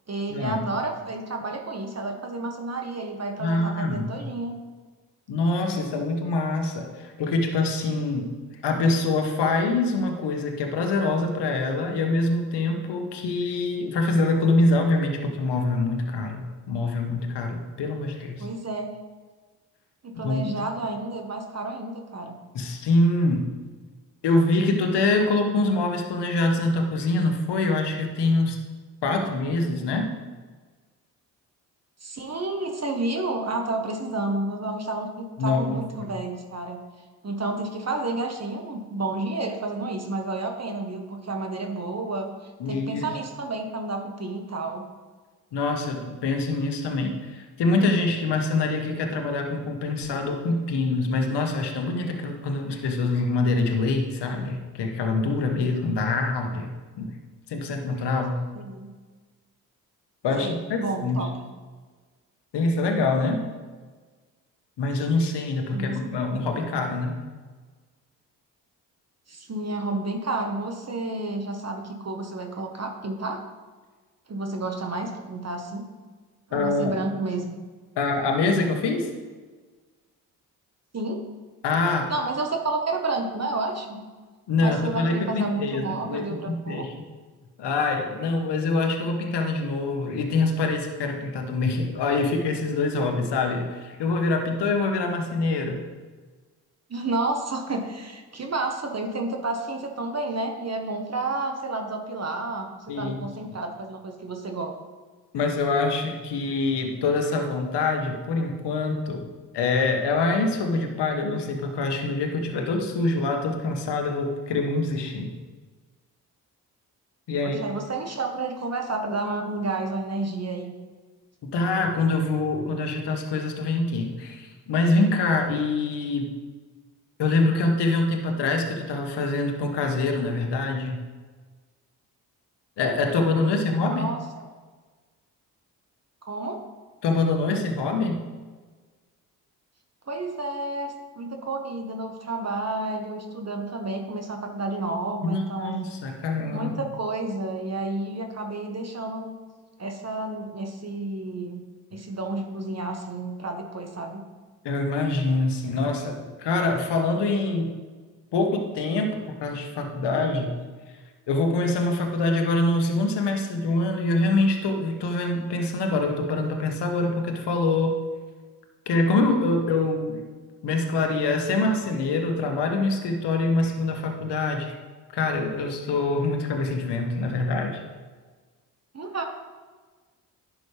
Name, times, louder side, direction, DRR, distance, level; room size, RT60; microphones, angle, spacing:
voice 1, 0.1-4.6 18.4-19.0 20.0-22.4 32.0-36.8 37.2-42.3 42.6-44.9 58.5-58.9 60.4-61.4 65.7-66.1 69.3-73.4 74.3-75.8 76.5-77.5 80.9-81.2 82.1-84.0 84.6-86.8 96.9-104.7 117.4-120.7 133.8-134.4 136.2-136.6 140.1-145.7 146.5-149.4 149.8-151.6 151.9-154.2 178.9-179.2, right 2 dB, 35° right, 4 dB, 1.4 m, -30 dB
voice 2, 3.4-4.2 5.3-8.3 8.6-18.5 20.2-20.5 22.5-23.4 24.2-28.6 29.0-30.1 35.4-36.1 42.6-43.0 45.5-57.1 57.5-58.4 60.2-61.2 62.5-63.4 64.8-67.1 76.5-76.9 78.0-79.1 81.6-82.1 84.5-86.9 87.6-95.8 102.9-103.3 105.3-109.2 109.5-115.3 117.3-117.6 121.5-126.3 127.2-131.0 132.8-134.1 137.0-138.2 145.2-146.8 154.6-157.7 158.3-160.5 161.3-168.0 168.9-170.2 170.6-174.7 175.1-177.8, left 3 dB, 70° left, 4 dB, 1.4 m, -25 dB
10.5 x 6.3 x 3.4 m, 1.4 s
hypercardioid pair, 45°, 43 cm